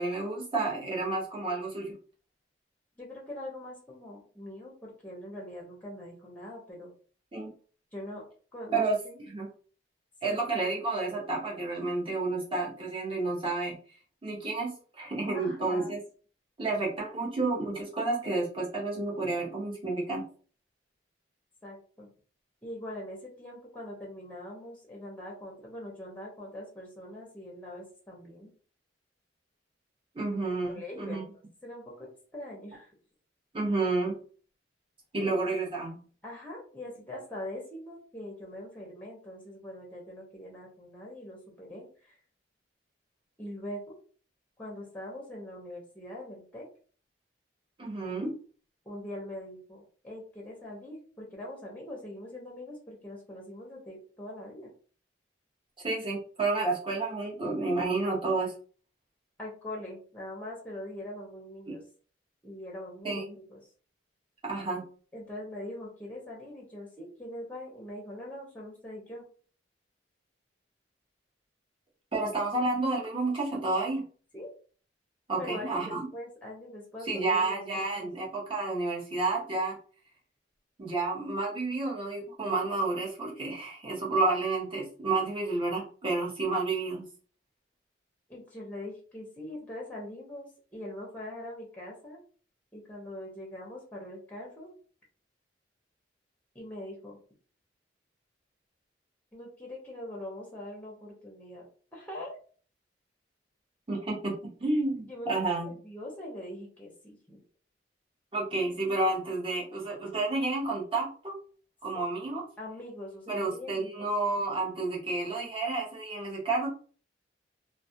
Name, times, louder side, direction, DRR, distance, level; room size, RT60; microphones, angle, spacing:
voice 1, 0.0-1.9 7.3-7.5 8.7-9.0 9.3-9.5 10.2-13.7 14.2-16.0 16.6-20.2 30.1-31.2 33.5-34.1 35.1-36.0 47.8-48.3 55.8-58.5 61.7-61.8 63.0-63.2 64.4-64.9 72.1-74.0 75.3-76.1 77.1-79.8 80.8-87.0 103.9-105.7 108.3-111.4 111.8-112.4 113.3-116.7, right 3 dB, 30° right, -3 dB, 0.8 m, -30 dB
voice 2, 3.0-6.9 7.9-8.2 8.5-9.2 10.2-10.4 15.3-15.9 21.6-22.1 22.6-28.5 30.7-32.9 35.2-35.6 36.2-42.2 43.4-44.0 44.6-46.7 48.9-54.7 59.4-61.8 62.4-63.6 65.1-69.2 74.3-74.5 75.4-78.1 88.3-92.2 92.7-94.7 96.5-97.2 99.3-101.7 101.9-102.4 105.0-107.4 112.6-114.1, left 1 dB, 10° left, -2 dB, 0.6 m, -42 dB
2.3 x 2.1 x 2.6 m, 0.42 s
head